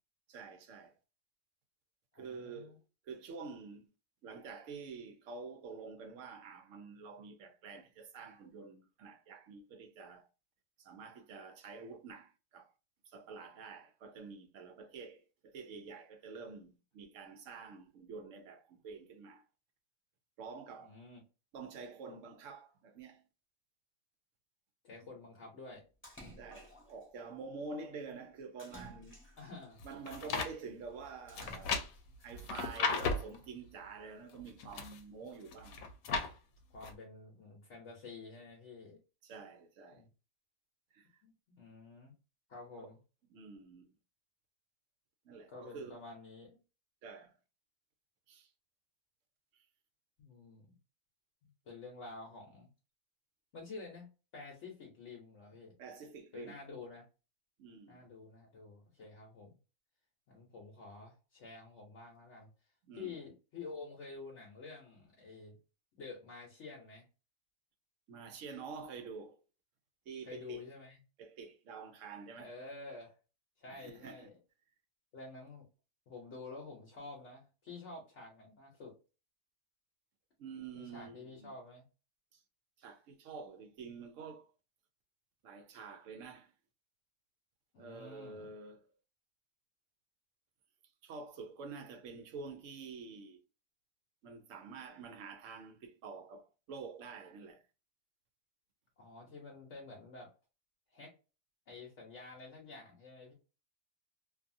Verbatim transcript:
ใช่ใช่คือคือช่วงหลังจากที่เขาตกลงกันว่าอ่ามันเรามีแบบแปลนที่จะสร้างหุ่นยนต์ขนาดยักษ์นี้เพื่อที่จะสามารถที่จะใช้อาวุธหนักกับสัตว์ประหลาดได้ก็จะมีแต่ละประเทศประเทศใหญ่ๆก็จะเริ่มมีการสร้างหุ่นยนต์ในแบบของตัวเองขึ้นมาพร้อมกับต้องใช้คนบังคับแบบเนี้ยใช้คนบังคับด้วยได้ออกจะโมโมนิดเดียวนะคือประมาณมันมันก็ไม่ได้ถึงกับว่าไฮไฟสมจริงจ๋าเลยนั่นก็มีความโม้อยู่บ้างความเป็นแฟนตาซีใช่ไหมพี่ใช่ใช่อืมครับผมอืมนั่นแหละก็เป็นประมาณนี้ใช่อืมเป็นเรื่องราวของมันชื่ออะไรนะ Pacific Rim เหรอพี่ Pacific Rim น่าดูนะอืมน่าดูน่าดูโอเคครับผมงั้นผมขอแชร์ของผมบ้างแล้วกันพี่พี่โอมเคยดูหนังเรื่องไอ้ The Martian ไหม Martian เนาะเคยดูที่เคยดูใช่ไหมไปติดดาวอังคารใช่ไหมเออใช่ใช่เรื่องนั้นผมดูแล้วผมชอบนะพี่ชอบฉากไหนมากสุดมีฉากที่พี่ชอบไหมฉากที่ชอบจริงๆมันก็หลายฉากเลยนะเออชอบสุดก็น่าจะเป็นช่วงที่มันสามารถมันหาทางติดต่อกับโลกได้นั่นแหละอ๋อที่มันเป็นเหมือนแบบแฮกไอสัญญาอะไรทั้งอย่างใช่ไหมพี่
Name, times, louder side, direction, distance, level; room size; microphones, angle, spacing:
voice 1, 0.3-0.9 2.1-2.8 3.1-3.9 4.2-10.3 10.8-12.7 13.1-19.4 20.4-21.0 21.5-23.2 26.4-29.2 29.8-31.9 32.2-35.8 39.2-40.0 40.9-41.2 42.8-42.9 43.3-43.9 45.2-46.0 47.0-47.4 48.3-48.5 49.5-49.6 55.8-56.6 57.6-58.1 62.8-63.2 68.1-69.4 70.1-70.6 71.2-72.5 73.7-74.3 80.4-81.5 82.3-82.4 82.8-84.5 85.4-86.5 87.8-88.9 91.0-93.4 94.2-97.6, right 5 dB, 70° right, 0.9 m, -48 dB
voice 2, 2.1-2.8 20.8-21.2 24.8-25.8 29.4-29.8 30.2-30.3 36.7-39.0 39.9-40.1 41.2-42.1 42.5-43.0 45.5-46.6 50.2-50.8 51.4-52.7 53.5-55.7 56.3-57.0 57.9-59.6 60.3-62.5 62.9-65.6 66.0-67.0 70.3-71.0 72.4-73.2 73.6-74.3 75.1-75.6 76.1-78.9 80.7-81.8 87.7-88.5 99.0-100.3 100.9-101.1 101.7-103.3, left 3 dB, 60° left, 1.0 m, -49 dB
Splash splatter, 26.0-27.0 28.6-29.7 31.3-32.1, equal, 10° left, 0.8 m, -53 dB
sound 1, 29.8-30.5 31.4-33.4 34.3-35.0 35.5-36.3 36.8-36.9, left 4 dB, 85° left, 1.1 m, -35 dB
2.6 x 2.5 x 2.5 m
omnidirectional pair, 1.5 m